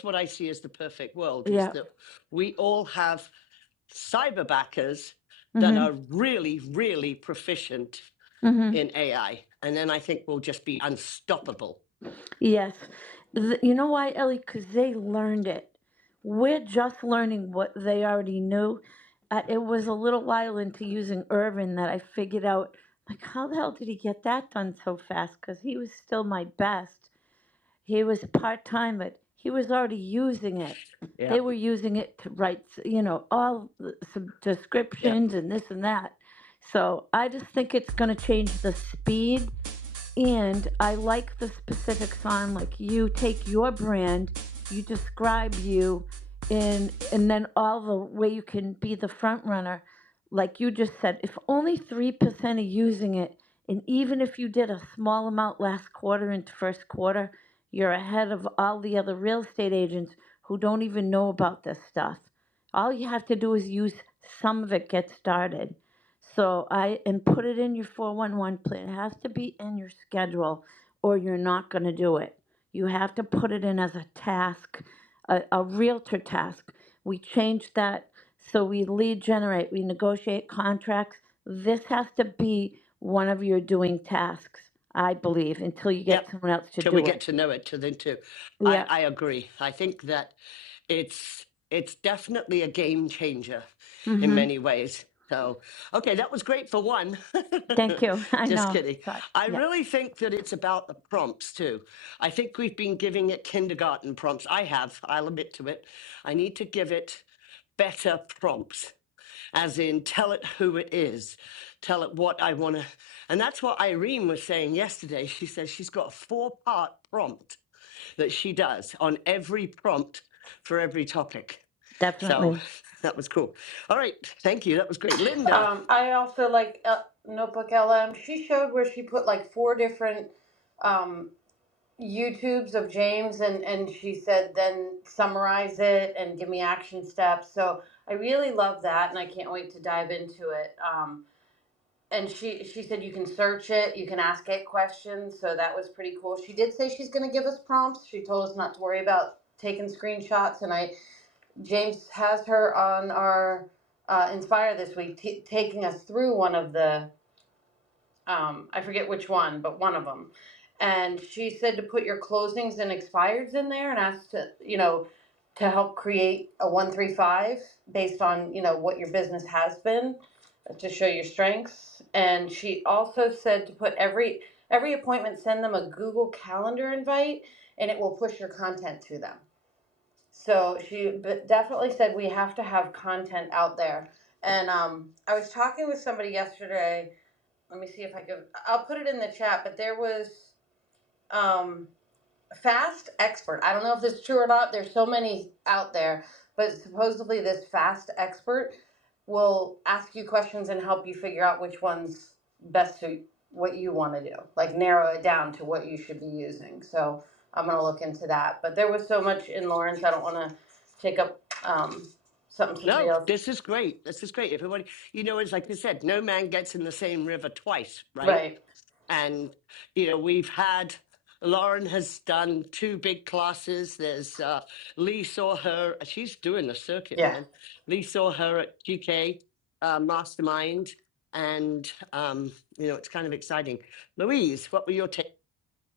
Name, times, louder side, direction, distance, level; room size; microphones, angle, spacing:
voice 1, 0.0-1.8 2.3-3.3 3.9-8.1 8.7-11.7 30.6-30.8 31.2-31.4 35.0-35.1 86.1-86.2 86.8-91.4 91.7-95.0 95.3-98.0 98.5-100.8 101.1-108.9 109.2-117.4 117.8-120.0 120.5-121.6 121.9-125.6 212.8-218.4 219.1-221.0 221.4-227.4 227.9-229.4 229.8-230.9 231.3-232.5 232.8-235.2, left 11 dB, 55° left, 0.7 m, -28 dB
voice 2, 5.5-5.9 8.4-8.8 12.0-15.6 16.2-22.7 23.1-26.9 27.9-29.1 29.4-30.7 31.3-39.5 40.2-44.3 44.7-46.0 46.5-50.0 50.3-53.3 53.7-57.4 57.7-60.1 60.4-62.2 62.7-65.7 66.2-72.3 72.7-76.6 77.1-81.0 81.5-82.7 83.0-84.6 84.9-86.2 86.4-87.1 88.6-88.9 94.1-94.5 97.8-98.8 99.1-99.2 99.5-99.6 122.0-122.6, left 1 dB, 5° left, 0.3 m, -27 dB
sound 1, 37.9-47.3, right 6 dB, 80° right, 1.5 m, -34 dB
voice 3, 125.1-130.3 130.8-131.3 132.0-137.8 138.1-141.2 142.1-149.3 149.6-151.2 151.6-153.6 154.1-157.1 158.3-165.0 165.6-167.7 167.9-170.1 170.8-179.4 180.4-184.0 184.4-187.1 187.7-190.3 191.3-191.8 192.6-198.7 199.3-202.1 202.6-203.2 203.5-207.2 207.5-210.5 211.0-212.1 212.5-213.2 218.2-218.5 227.2-227.4, right 1 dB, 20° right, 2.7 m, -27 dB
10.5 x 4.9 x 3.6 m
cardioid pair, 90°, 30 cm